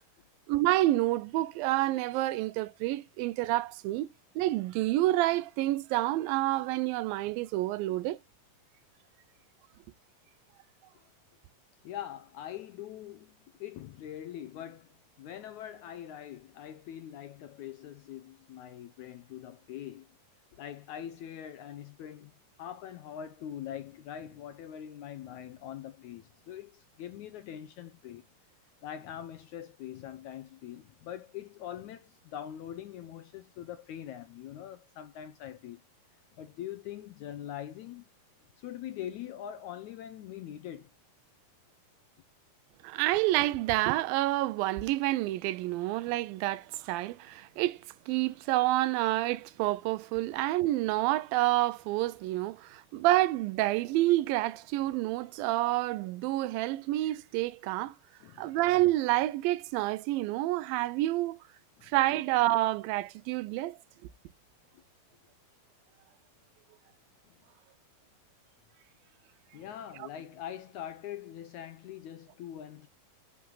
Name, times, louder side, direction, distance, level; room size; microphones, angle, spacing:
voice 1, 0.5-4.1 4.4-8.2 42.8-57.9 58.4-61.4 61.8-63.8, right 17 dB, 80° right, 2.3 m, -28 dB
voice 2, 11.8-20.1 20.6-22.3 22.6-28.3 28.8-35.8 36.4-38.1 38.6-40.9 58.2-58.6 61.8-61.9 64.7-64.8 69.5-72.9, left 10 dB, 75° left, 1.8 m, -43 dB
9.5 x 6.3 x 3.8 m
omnidirectional pair, 4.1 m